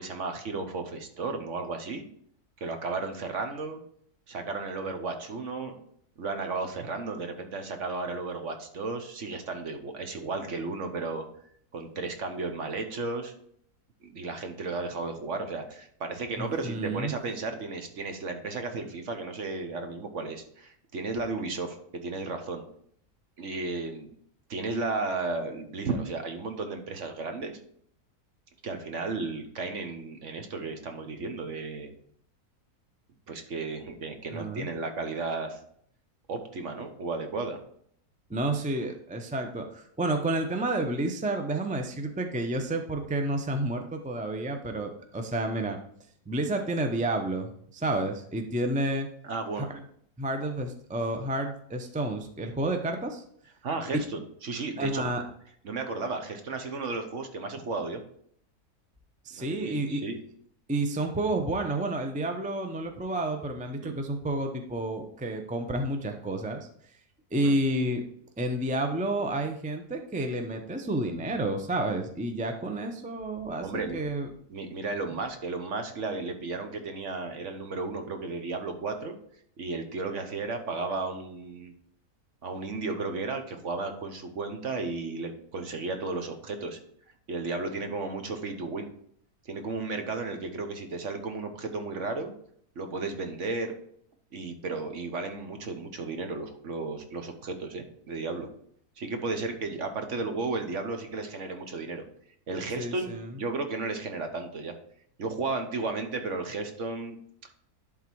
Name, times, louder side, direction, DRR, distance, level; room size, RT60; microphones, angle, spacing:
voice 1, 0.0-2.0 2.6-3.8 4.3-5.8 6.2-11.3 11.7-13.3 14.0-22.6 23.4-24.1 24.5-27.6 28.6-31.9 33.3-35.6 36.3-37.6 49.2-49.7 53.6-55.1 55.6-58.0 59.4-60.2 63.8-64.0 67.4-67.5 73.6-74.0 74.5-79.2 79.6-81.7 82.4-86.8 87.3-88.9 89.4-92.3 92.8-93.7 94.3-98.5 99.0-102.0 102.5-104.7 105.2-107.2, right 3 dB, 55° right, 6 dB, 1.3 m, -34 dB
voice 2, 16.4-17.1 34.3-34.7 38.3-45.8 46.3-49.1 49.6-49.8 50.2-53.2 54.8-55.2 59.2-60.0 60.7-66.7 67.3-68.0 68.4-74.3 102.8-103.4, right 1 dB, 10° right, 5 dB, 0.4 m, -30 dB
11.5 x 3.8 x 4.6 m, 0.65 s
omnidirectional pair, 1.6 m